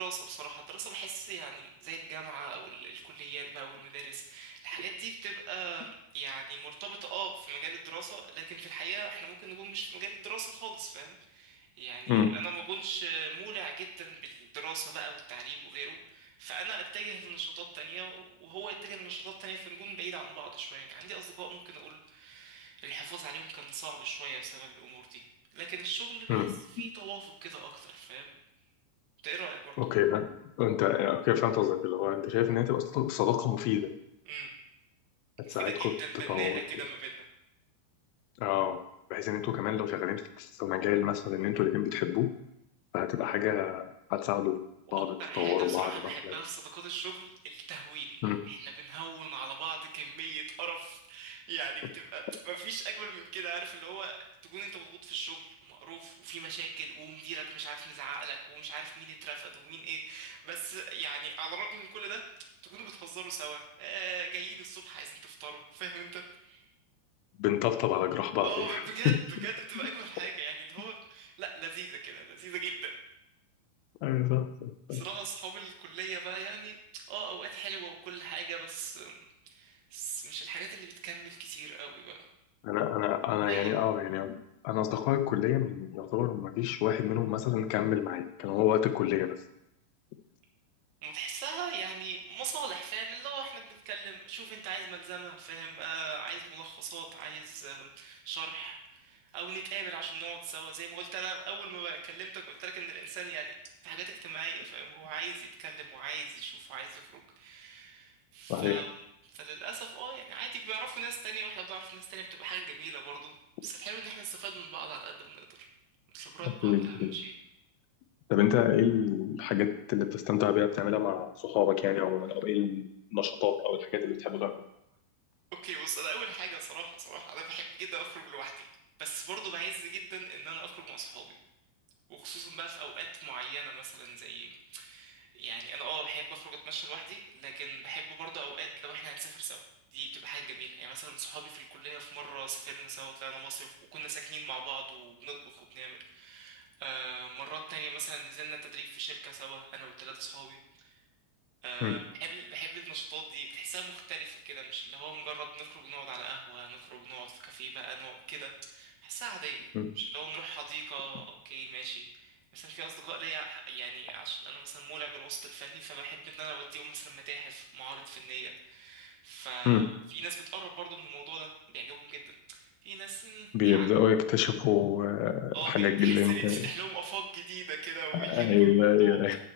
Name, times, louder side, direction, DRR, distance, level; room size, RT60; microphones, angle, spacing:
voice 1, 0.0-25.3 25.5-28.3 29.2-29.8 34.3-34.5 35.4-37.3 45.2-62.3 62.6-66.7 68.4-73.0 74.9-79.2 79.5-82.3 83.5-83.7 91.0-103.5 103.8-108.9 109.2-113.4 113.6-115.7 116.1-117.3 125.6-128.7 129.0-131.4 132.1-139.6 139.9-151.0 151.6-159.7 160.0-173.9 175.5-179.2, right 6 dB, 85° right, 1 dB, 4.0 m, -40 dB
voice 2, 29.8-33.9 35.4-36.6 38.4-38.8 39.1-42.3 42.9-44.6 44.9-46.3 48.2-48.4 67.4-69.2 74.0-75.0 82.6-84.4 84.6-89.4 108.5-108.8 116.4-117.1 118.3-122.8 123.1-124.6 151.8-152.0 159.8-159.9 169.7-169.9 173.5-176.7 178.1-179.4, left 12 dB, 90° left, 9 dB, 3.3 m, -28 dB
10.5 x 4.6 x 7.9 m, 0.82 s
omnidirectional pair, 5.7 m